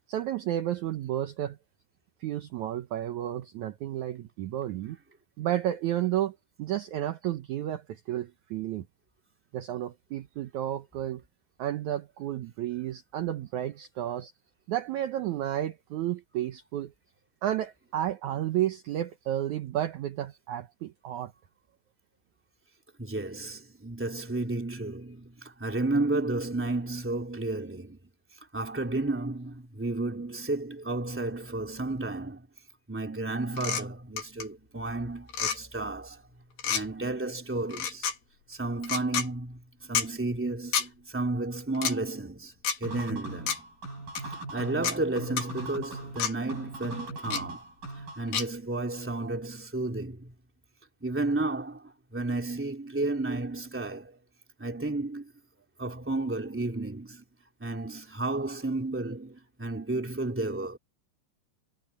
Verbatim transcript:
Sometimes neighbors would burst a few small fireworks, nothing like Diwali, but uh, even though just enough to give a festival feeling. The sound of people talking, and the cool breeze, and the bright stars that made the night feel peaceful. And I always slept early but with a happy heart. Yes, that's really true. I remember those nights so clearly. After dinner, we would sit outside for some time. My grandfather used to point at stars and tell us stories, some funny, some serious, some with small lessons hidden in them. I loved the lessons because the night felt calm and his voice sounded soothing. Even now, when I see clear night sky, I think of Pongal evenings and how simple and beautiful they were.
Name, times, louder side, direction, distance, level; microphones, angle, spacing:
voice 1, 0.1-1.6 2.2-5.0 5.4-8.9 9.5-11.2 11.6-14.3 14.7-16.9 17.4-21.3, right 12 dB, 75° right, 1.7 m, -32 dB
voice 2, 23.0-28.0 28.5-32.5 32.9-36.2 36.6-38.1 38.5-42.5 42.8-43.5 44.3-47.6 48.0-50.3 51.0-54.2 54.6-55.3 55.8-57.2 57.6-60.8, right 2 dB, 5° right, 2.4 m, -32 dB
sound 1, 33.6-33.8 34.2-34.4 35.3-35.6 36.6-36.8 37.7-38.2 38.8-39.3 40.0-40.1 40.7-40.9 41.8-41.9 42.6-42.8 43.5-43.6 44.2-44.3 44.8-45.0 45.4-45.5 46.2-46.3 47.3-47.4 48.3-48.5, left 8 dB, 80° left, 4.5 m, -29 dB
sound 2, 42.8-48.4, right 2 dB, 60° right, 9.4 m, -40 dB
omnidirectional pair, 4.6 m